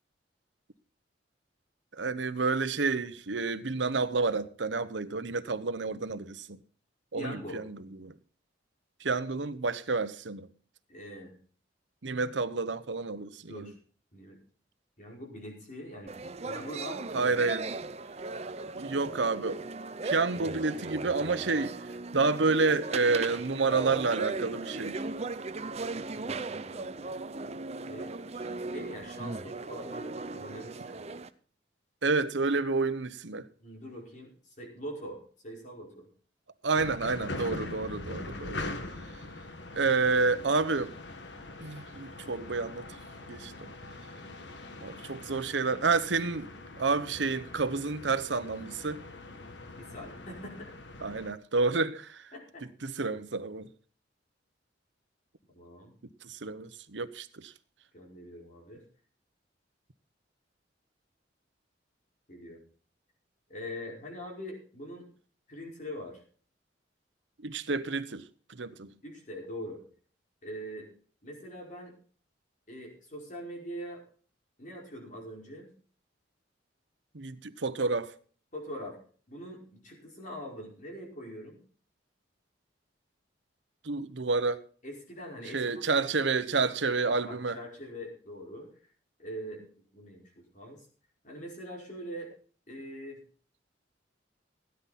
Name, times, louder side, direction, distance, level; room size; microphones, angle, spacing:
voice 1, 2.0-6.6 7.1-8.1 9.0-10.5 12.0-13.7 17.1-17.7 18.7-19.7 20.0-21.7 22.1-25.0 32.0-33.5 36.6-38.7 39.7-40.9 41.6-42.8 43.3-43.7 44.8-46.5 46.8-49.0 51.0-52.3 52.8-53.7 56.2-57.5 67.4-68.9 77.1-78.1 83.8-84.6 85.5-87.6, right 4 dB, 80° right, 1.0 m, -29 dB
voice 2, 7.1-7.6 10.9-11.3 13.5-13.7 14.1-14.4 15.0-16.1 16.4-17.4 17.7-17.8 26.1-27.2 27.9-28.4 28.7-31.1 33.6-36.1 38.2-38.4 49.8-50.7 52.3-52.7 55.5-55.9 57.9-58.8 62.3-62.6 63.5-65.1 65.5-66.2 69.0-69.8 70.4-70.9 71.2-71.9 72.7-74.0 74.6-75.7 78.5-79.0 79.3-81.6 84.8-85.9 87.2-88.7 89.2-89.6 89.9-90.8 91.2-92.3 92.7-93.2, equal, 45° left, 5.1 m, -43 dB
sound 1, 16.1-31.3, right 3 dB, 35° right, 0.7 m, -37 dB
sound 2, 36.7-51.3, left 2 dB, 75° left, 1.5 m, -42 dB
17.0 x 9.9 x 4.2 m
head